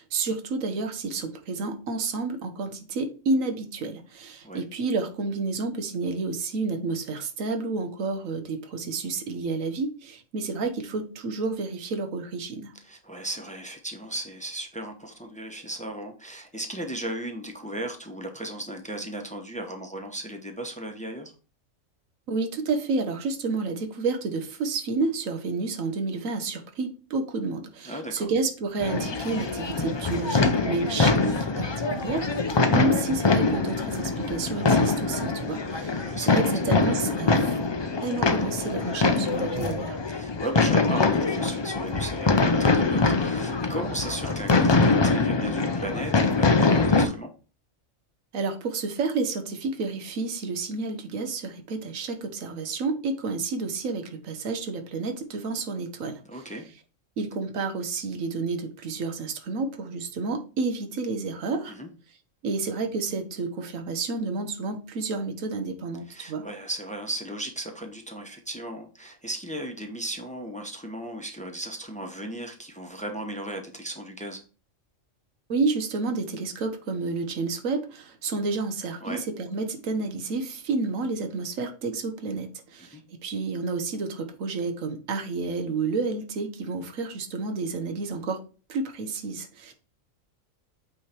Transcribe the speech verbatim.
surtout d'ailleurs s'ils sont présents ensemble en quantité inhabituelle. Et Oui. puis leur combinaison peut signaler aussi une atmosphère stable ou encore euh, des processus liés à la vie, mais c'est vrai qu'il faut toujours vérifier leur origine. Ouais, c'est vrai, effectivement, c'est c'est super important de vérifier ça avant. Est-ce qu'il y a déjà eu une découverte où la présence d'un gaz inattendu a vraiment relancé les débats sur la vie ailleurs? Oui, tout à fait. Alors justement, la découverte de phosphine sur Vénus en deux mille vingt a surpris beaucoup de monde. Ah, Ce d'accord. gaz pourrait indiquer une activité biologique ou même chimique particulière, même si c'est vrai que d'autres explications existent aussi, tu vois. C'est vrai que cette annonce a vraiment relancé les recherches sur la vie ailleurs. Ouais, bah, je remarque que le phosphine sur Vénus est réellement très alerte. Et comment on s'assure qu'un gaz de qualité vient bien d'une planète avec des instruments? Alors pour ce faire, les scientifiques vérifient si le signal du gaz se répète à chaque observation et coïncide aussi avec le passage de la planète devant son étoile. Ok. Ils comparent aussi les données de plusieurs instruments pour justement éviter les erreurs. Mhm. Et c'est vrai que cette confirmation demande souvent plusieurs méthodes indépendantes, tu vois. Ouais, c'est vrai, hein, c'est logique que ça prenne du temps, effectivement. Est-ce qu'il y a eu des missions ou instruments, ou est-ce qu'il y aura des instruments à venir qui vont vraiment améliorer la détection du gaz? Oui, justement, des télescopes comme le James Webb sont déjà en service Ouais. et permettent d'analyser finement les atmosphères d'exoplanètes. Mhm. Et puis, on a aussi d'autres projets comme Ariel ou l'E L T qui vont offrir justement des analyses encore plus précises.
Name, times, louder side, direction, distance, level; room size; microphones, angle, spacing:
voice 1, 0.0-12.7 22.3-37.5 38.0-40.0 48.3-56.5 57.2-61.7 62.4-66.5 75.5-88.4 88.7-89.7, right 3 dB, 80° right, 1.4 m, -30 dB
voice 2, 12.8-21.3 27.8-28.3 36.0-36.5 40.1-47.3 56.3-56.6 61.7-61.9 66.1-74.4 79.0-79.2 82.8-83.0, right 1 dB, 5° left, 0.8 m, -36 dB
sound 1, 28.8-47.1, left 3 dB, 40° left, 0.4 m, -24 dB
8.4 x 3.2 x 4.3 m
omnidirectional pair, 1.4 m